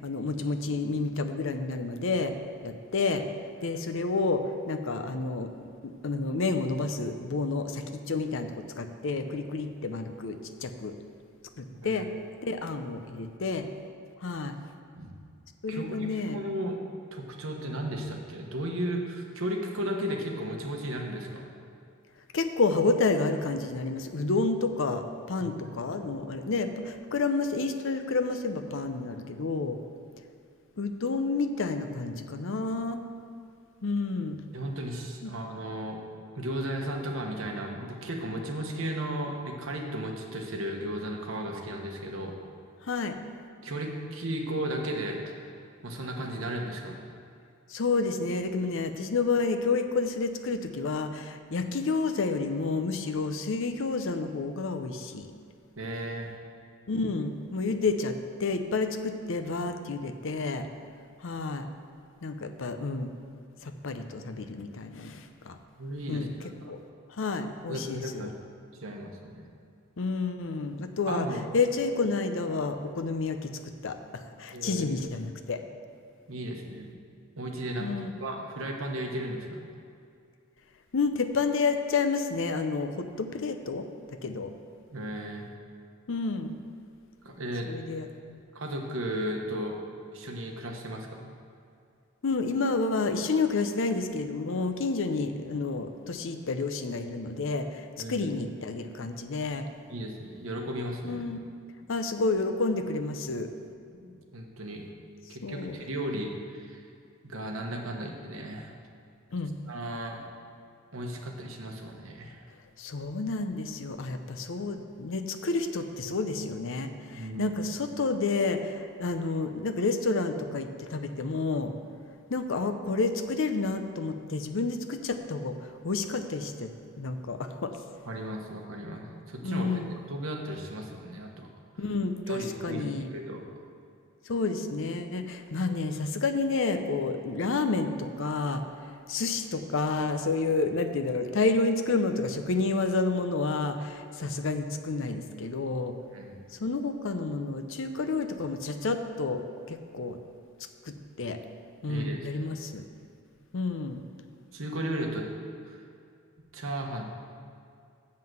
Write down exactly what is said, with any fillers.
あのもちもち耳たぶぐらいになるまでやって、でそれをなんかあのあの麺を伸ばす棒の先っちょみたいなところを使ってクリクリって丸くちっちゃく作って、であんを入れて、はい。強力粉の特徴って何でしたっけ？どういう強力粉だけで結構もちもちになるんですか？結構歯ごたえがある感じになります。うどんとかパンとかのあれね、膨らませイーストで膨らませばパンになるけど、うどんみたいな感じかな。うん。本当にあの餃子屋さんとかみたいな結構もちもち系のカリッともちっとしてる餃子の皮が好きなんですけど、はい。強力粉だけでもうそんな感じになるんですかね？そうですね。でもね、私の場合ね、強力粉でそれ作るときは焼き餃子よりもむしろ水餃子の方が美味しい。えー、うん、もう茹でちゃっていっぱい作ってバーって茹でて、はい、なんかやっぱうんさっぱりと食べるみたいなのが、いいですね。うん、結構はい美味しいです。違いますね。うん、あとはえついこの間はお好み焼き作った。チヂミじゃなくて。いいですね。お家でなんかフライパンで焼いてるんですか？うん、鉄板でやっちゃいますね。あのホットプレートだけど。えー、うん。えー、家族と一緒に暮らしてますか？うん、今は一緒には暮らしてないんですけれども、近所にあの年いった両親がいるので作りに行ってあげる感じで。いいですね。喜びますね。うん、あ、すごい喜んでくれます。本当に結局手料理がなんだかんだ言ってね、うん、あ美味しかったりしますもんね。そうなんですよ。あ、やっぱそうね、作る人ってそうですよね。うん、なんか外であのなんかレストランとか行って食べてもなんかあこれ作れるなと思って自分で作っちゃった方が美味しかったりしてなんかあります。わかりますわかります。そっちの方がお得だったりしますよね。あとうん確かに。そうですね。まあね、さすがにね、こうラーメンとか寿司とかそういうなんていうんだろう、大量に作るものとか職人技のものはさすがに作んないんですけど、その他のものは中華料理とかもちゃちゃっと結構作って、うん、やります。うん。中華料理だとチャーハン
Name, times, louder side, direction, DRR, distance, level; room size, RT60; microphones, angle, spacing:
voice 1, 0.0-2.3 2.6-3.2 3.6-10.9 11.6-12.1 12.4-13.7 14.2-14.5 15.6-16.4 22.3-29.8 30.8-33.0 33.8-34.4 35.2-35.3 42.8-43.2 47.7-55.3 56.9-60.7 61.2-61.7 62.2-63.1 63.6-65.6 66.1-66.3 66.7-66.8 67.2-68.3 70.0-71.3 71.5-75.6 77.8-78.1 80.9-83.9 84.2-84.5 86.1-86.5 87.7-88.4 92.2-99.7 101.0-101.4 101.9-103.5 105.4-105.8 109.3-109.5 112.8-121.7 122.3-125.6 125.8-126.7 127.0-127.7 129.4-129.9 131.8-133.1 134.3-138.6 139.1-145.9 146.6-149.4 149.7-150.2 150.8-151.4 151.8-152.8 153.5-154.0, left 3 dB, 65° left, 8 dB, 0.6 m, -30 dB
voice 2, 15.7-16.8 17.1-21.5 25.4-25.5 34.5-36.0 36.3-42.3 43.6-45.4 45.8-47.0 51.6-51.7 55.8-56.4 65.8-66.3 66.6-66.7 67.7-68.3 68.8-69.5 71.1-71.4 74.5-74.9 76.3-77.0 77.4-79.6 84.9-85.5 87.2-87.7 88.5-89.8 90.1-91.1 98.0-98.3 99.9-101.3 104.0-104.8 105.3-106.8 107.2-108.7 109.7-110.2 110.9-112.4 117.1-117.5 128.1-129.8 130.1-131.5 132.3-133.4 146.1-146.4 151.9-152.4 154.5-155.3 156.5-157.0, right 1 dB, 75° right, 2 dB, 1.2 m, -35 dB
7.6 x 5.7 x 7.6 m, 2.4 s
head